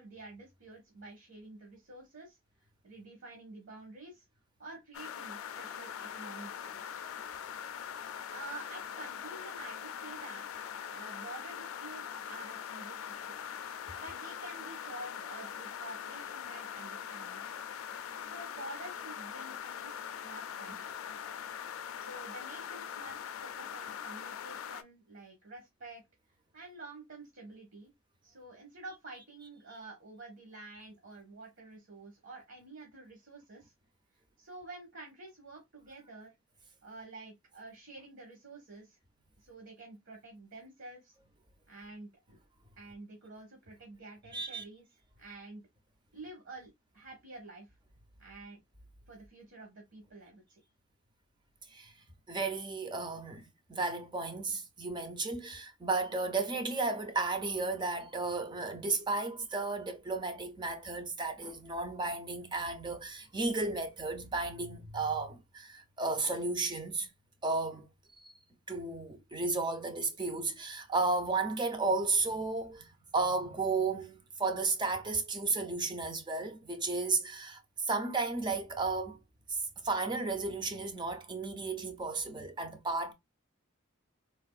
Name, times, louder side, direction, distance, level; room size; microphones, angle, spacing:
voice 1, 0.0-2.4 2.8-4.2 4.6-7.0 8.3-13.4 14.0-17.4 18.2-20.9 22.0-26.0 26.5-27.9 28.2-33.7 34.4-36.3 36.8-39.0 39.4-41.1 41.7-42.4 42.8-44.8 45.2-45.6 46.1-47.7 48.2-48.6 49.1-50.6, right 2 dB, 65° right, 1.2 m, -49 dB
sound 1, 4.9-24.8, left 8 dB, 80° left, 0.4 m, -42 dB
voice 2, 44.3-44.6 51.7-51.9 52.3-67.1 67.4-67.9 68.2-68.3 68.7-79.2 79.5-83.1, right 3 dB, 20° right, 0.5 m, -33 dB
3.5 x 2.5 x 2.3 m
head